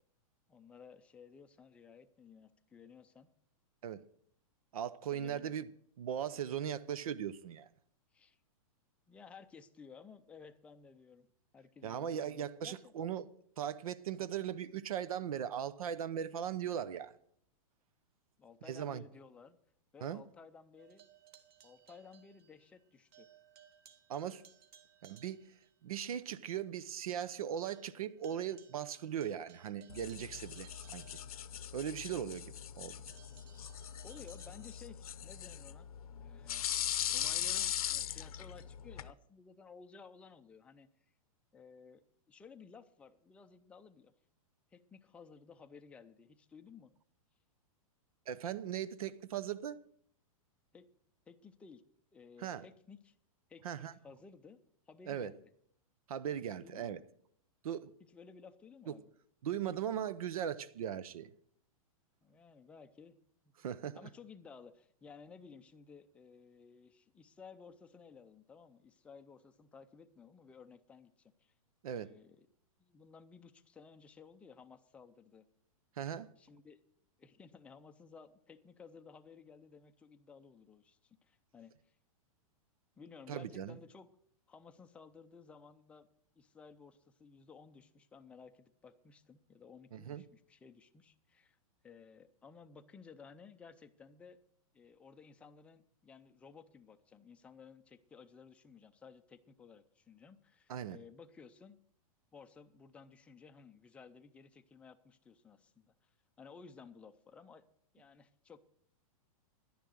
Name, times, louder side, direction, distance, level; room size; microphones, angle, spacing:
voice 1, 0.5-3.3 5.1-5.5 8.1-8.4 9.1-11.3 11.5-12.9 18.4-19.6 19.9-21.1 21.6-23.3 34.0-35.9 36.2-36.7 37.1-40.9 41.5-44.1 44.7-46.9 50.7-50.9 51.3-51.8 52.1-53.1 53.5-54.6 54.9-55.4 56.6-57.0 58.1-59.1 62.2-63.2 63.9-71.5 71.9-72.5 72.8-75.5 76.4-76.8 77.2-82.0 83.0-84.1 84.5-86.1 86.4-91.6 91.8-94.4 94.7-101.8 102.3-106.1 106.4-107.6 107.9-108.6, left 5 dB, 5° left, 0.5 m, -56 dB
voice 2, 4.7-5.7 6.0-7.7 11.8-13.3 13.6-17.1 18.7-19.0 20.0-20.2 24.1-24.4 25.0-25.5 25.8-31.2 31.7-33.0 48.3-49.8 52.4-52.6 53.6-53.9 55.1-55.3 56.1-57.0 57.6-57.9 58.9-59.0 59.4-61.3 63.6-64.0 71.8-72.1 76.0-76.3 83.3-83.8 89.9-90.2 100.7-101.0, right 9 dB, 80° right, 0.8 m, -39 dB
sound 1, 20.8-22.8 23.1-25.8 26.2-26.3 26.7-26.8 27.1-31.9 33.1-35.0, right 9 dB, 45° right, 1.4 m, -63 dB
sound 2, 29.9-39.1, left 10 dB, 85° left, 0.8 m, -40 dB
11.0 x 10.5 x 6.3 m
supercardioid pair, 160°, 18 cm